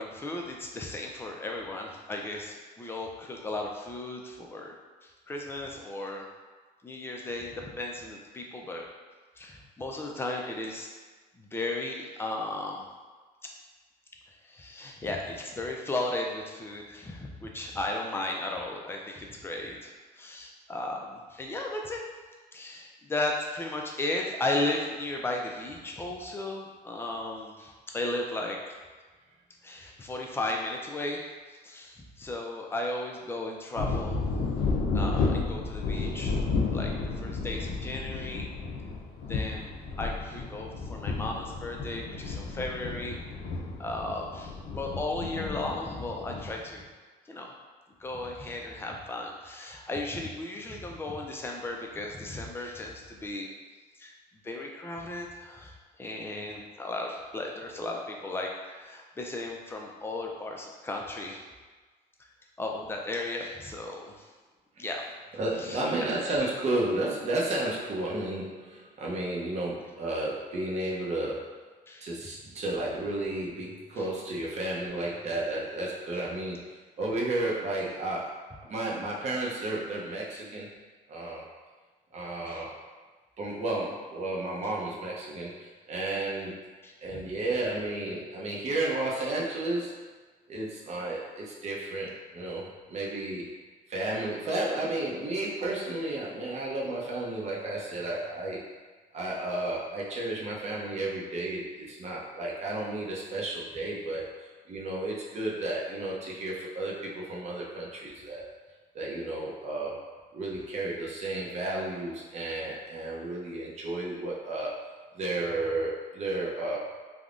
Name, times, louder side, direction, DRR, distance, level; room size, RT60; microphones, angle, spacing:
voice 1, 0.0-4.7 5.0-6.2 6.8-8.8 9.4-10.9 11.4-12.9 14.5-22.0 22.5-28.6 29.6-31.2 31.6-34.3 34.9-36.4 36.7-38.7 39.3-39.7 40.0-43.2 43.8-46.9 47.3-47.5 48.0-53.5 54.0-54.1 54.4-55.7 56.0-61.4 62.6-64.3 64.8-65.1 65.6-65.8 71.9-72.1 80.3-80.4 82.5-82.6 84.6-84.7 86.8-86.9, left 2 dB, 15° left, 0 dB, 0.4 m, -35 dB
sound 1, 33.8-46.5, left 4 dB, 70° left, 0.5 m, -32 dB
voice 2, 65.3-71.6 72.0-76.6 77.0-80.7 81.1-81.4 82.1-82.7 83.4-86.6 87.0-90.0 90.5-93.5 93.9-98.6 99.1-108.5 108.9-110.0 110.3-114.9 115.1-117.0, right 2 dB, 40° right, -4 dB, 0.7 m, -32 dB
3.4 x 2.2 x 2.5 m, 1.4 s
cardioid pair, 110°, 17 cm